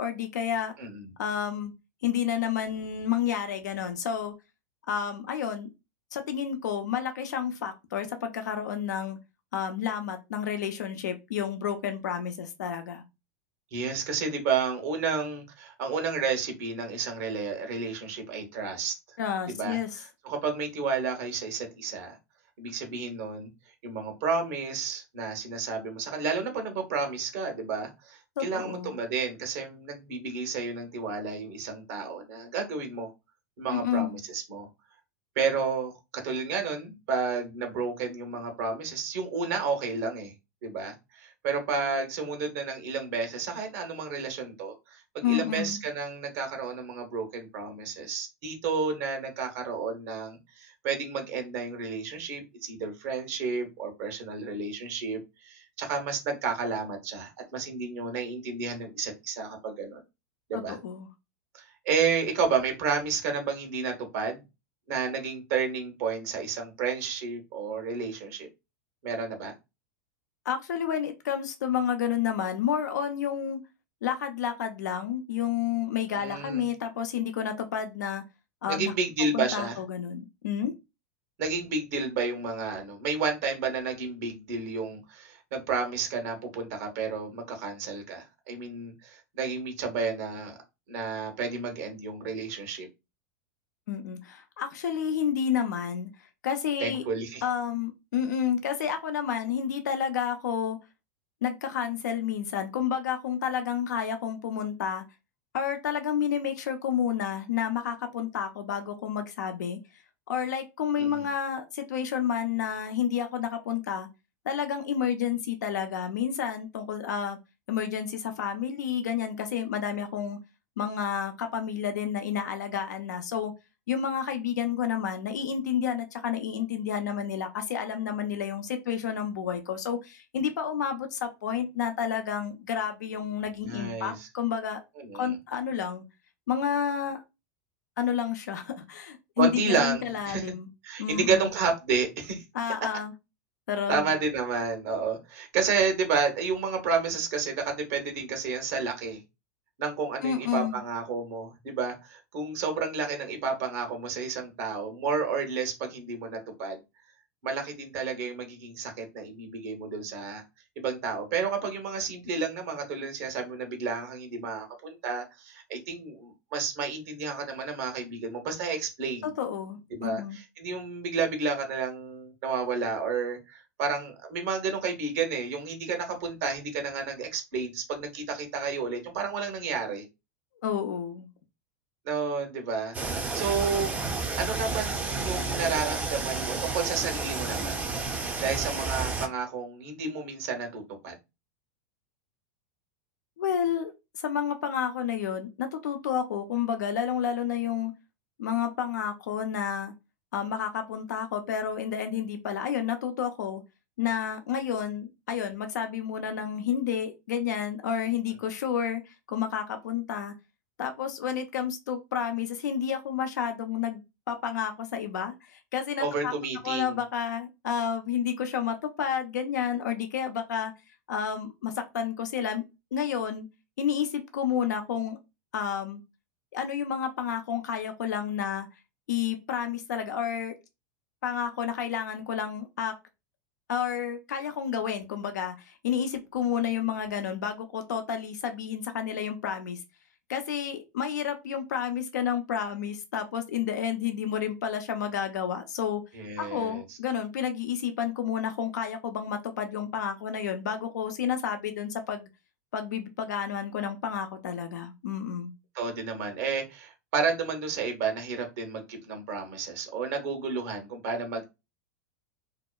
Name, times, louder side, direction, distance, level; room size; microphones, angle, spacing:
voice 1, 0.0-0.7 1.2-1.7 2.0-4.3 4.9-5.7 6.1-9.2 9.5-13.0 19.2-19.9 28.4-29.0 33.7-34.2 45.2-45.8 60.5-61.1 70.5-73.6 74.0-78.2 78.6-78.9 79.3-80.7 93.9-96.1 96.4-97.1 97.4-100.8 101.4-105.0 105.5-109.8 110.3-114.1 114.5-117.4 117.7-120.4 120.8-123.5 123.9-134.8 135.1-136.0 136.5-137.2 138.0-140.7 141.0-141.5 142.5-143.1 143.7-144.1 150.2-150.8 169.2-170.4 180.6-181.3 193.4-197.9 198.4-199.9 200.3-203.6 204.0-210.3 210.8-214.0 214.3-216.3 216.6-220.7 221.1-222.6 222.9-223.5 223.8-225.2 225.5-226.0 226.5-228.7 229.1-230.6 231.2-233.0 233.7-239.8 240.3-246.0 246.4-252.3 252.7-255.5, left 8 dB, 75° left, 0.5 m, -30 dB
voice 2, 0.8-1.1 13.7-18.9 19.5-19.8 20.2-22.2 22.6-23.5 23.8-33.1 33.6-34.7 35.4-40.3 40.6-60.0 60.5-60.8 61.5-64.4 64.9-68.5 69.0-69.5 76.1-76.7 78.7-79.8 81.4-90.5 90.9-92.9 96.8-97.4 110.9-111.3 133.6-134.3 135.0-135.3 139.4-140.5 140.8-142.4 143.9-149.2 149.8-156.8 157.4-160.4 160.8-169.3 169.9-180.0 182.0-183.9 184.4-187.8 188.4-191.1 216.0-217.0 246.1-247.0 255.7-261.4, right 5 dB, 60° right, 1.0 m, -31 dB
sound 1, 182.9-189.3, right 3 dB, 15° right, 0.5 m, -31 dB
2.7 x 2.1 x 2.2 m
hypercardioid pair, 95°, 9 cm